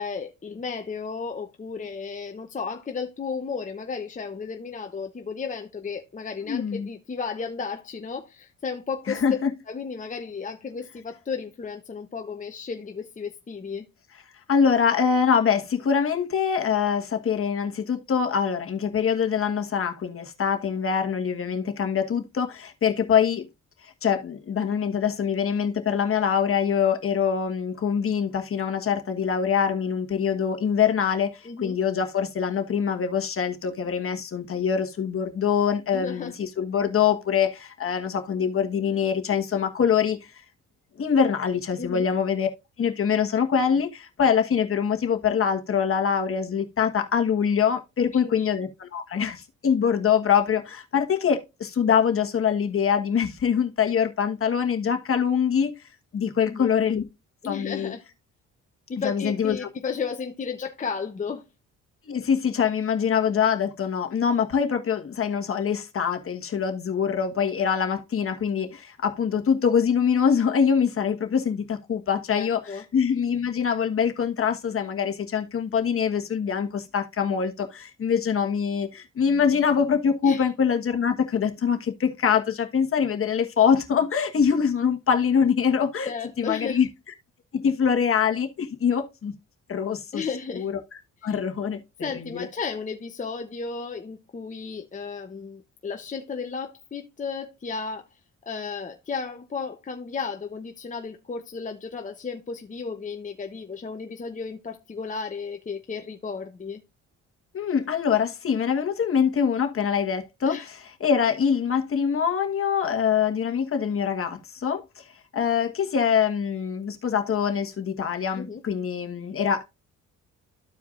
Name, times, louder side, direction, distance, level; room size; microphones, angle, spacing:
voice 1, 0.0-9.4 9.7-13.9 31.4-31.8 35.9-36.3 41.8-42.1 48.1-48.5 56.4-56.7 57.4-58.0 58.9-61.4 72.3-72.8 80.2-80.5 86.1-86.8 90.1-90.7 91.3-91.4 92.0-98.1 98.5-106.8 110.4-110.7 118.3-118.6, left 5 dB, 25° left, 0.8 m, -34 dB
voice 2, 6.4-6.9 9.1-9.5 14.5-23.5 23.8-40.2 41.0-42.5 42.8-55.7 56.1-57.0 57.5-57.9 59.0-59.7 62.0-86.1 86.4-86.9 87.5-89.3 89.7-90.2 90.5-90.7 91.2-92.5 107.5-110.6 111.0-115.0 115.3-119.6, left 7 dB, 45° left, 1.3 m, -24 dB
14.0 x 4.6 x 2.5 m
cardioid pair, 90°, 30 cm